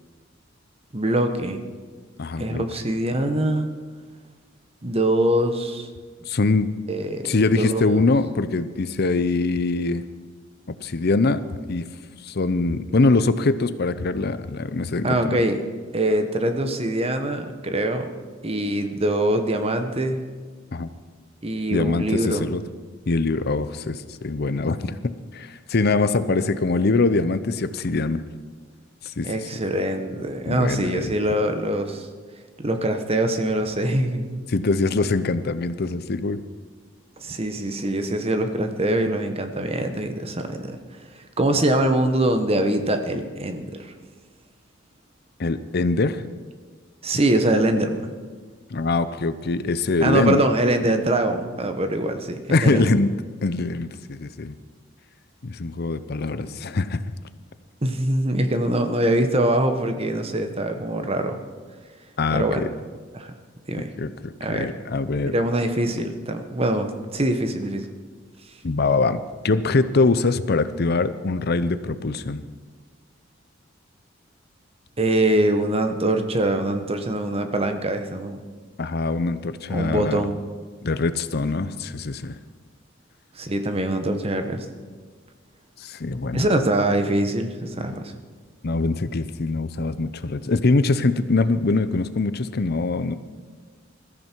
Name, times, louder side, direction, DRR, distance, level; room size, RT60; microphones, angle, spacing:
voice 1, 0.9-1.6 2.4-3.7 4.8-5.9 6.9-8.1 15.0-15.6 15.9-18.1 18.4-20.2 21.4-22.4 29.2-32.1 32.6-34.4 37.2-40.8 41.1-43.9 47.0-48.2 50.0-52.8 57.8-61.4 62.3-62.7 63.1-63.3 63.7-63.9 64.4-64.7 65.2-67.9 75.0-78.4 79.7-80.4 83.3-84.7 86.3-88.1, right 1 dB, 30° right, 7 dB, 1.2 m, -23 dB
voice 2, 2.2-2.6 6.2-6.7 7.2-10.0 10.8-11.4 11.7-11.9 12.2-15.4 20.7-20.9 21.7-22.6 23.1-28.2 29.0-29.5 30.5-31.1 34.5-36.4 45.4-46.2 48.7-50.4 52.5-53.1 53.4-54.5 55.4-57.0 62.2-62.7 64.0-65.3 68.6-72.4 78.8-80.2 80.8-82.4 85.8-86.5 88.6-93.2, left 3 dB, 55° left, 13 dB, 0.7 m, -23 dB
21.5 x 14.0 x 4.6 m, 1.5 s
head